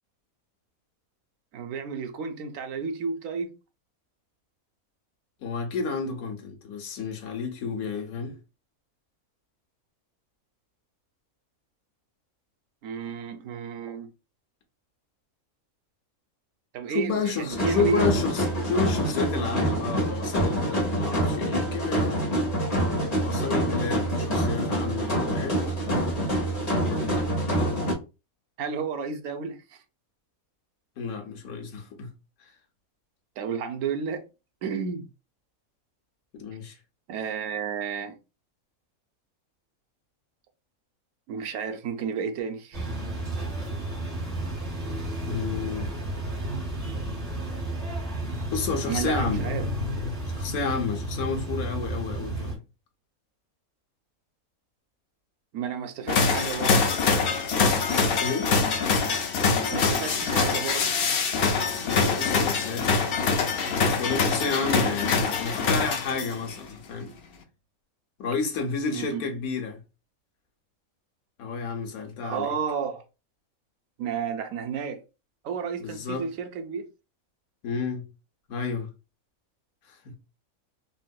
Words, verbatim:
أو بيعمل الكونتنت على اليوتيوب طيب؟ هو اكيد عنده كونتنت بس مش على اليوتيوب، يعني فاهم. مم. طب شوف ايه بقى الشخص بيحب شوف بقى يعمل؟ الشخص شوف الشخصيات العامة بقى، مثلا معرفش ايه كده يعني. مثلا فلان شخصيات عامة فاهم. هل هو رئيس دولة؟ لا مش رئيس. طب الحمد لله. ماشي. آه مش عارف ممكن يبقى ايه تاني. مم. بص هو انا شخصية لا مش عامة. عارف. شخصية عامة شخصية مشهورة أوي أوي أوي كمان. ما انا ما استفدتش حاجة برضه. ايه؟ ما استفدتش حاجة برضه. بص هو فاهم، ولا شخصية عامة يعني مخترع حاجة مثلا فاهم. رئيس تنفيذي لشركة مم. كبيرة. أهو يا عم سألتها عليك. اه احنا ده احنا هناك. هو رئيس تنفيذي بالظبط. لشركة كبيرة. امم. أيوه.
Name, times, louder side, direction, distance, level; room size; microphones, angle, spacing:
voice 1, 1.5-3.5 12.8-14.1 16.7-18.1 28.6-29.8 33.4-34.2 34.6-35.1 37.1-38.2 41.3-42.9 48.9-49.7 55.5-57.0 59.7-60.9 68.9-69.2 72.2-73.0 74.0-75.0 75.4-76.9, right 6 dB, 70° right, 1.0 m, -31 dB
voice 2, 5.4-8.4 16.9-22.2 23.1-25.7 31.0-32.1 36.3-36.7 45.2-45.9 48.5-49.5 50.3-52.6 58.2-58.5 61.8-63.0 64.0-67.1 68.2-69.8 71.4-72.5 75.8-76.3 77.6-78.1 78.5-78.9 80.0-80.1, left 5 dB, 80° left, 1.3 m, -31 dB
sound 1, 17.5-27.9, right 1 dB, 30° left, 1.3 m, -26 dB
sound 2, 42.7-52.5, right 1 dB, 25° right, 1.4 m, -32 dB
sound 3, 56.1-66.5, left 4 dB, 65° left, 0.6 m, -24 dB
3.8 x 2.6 x 2.2 m
omnidirectional pair, 1.5 m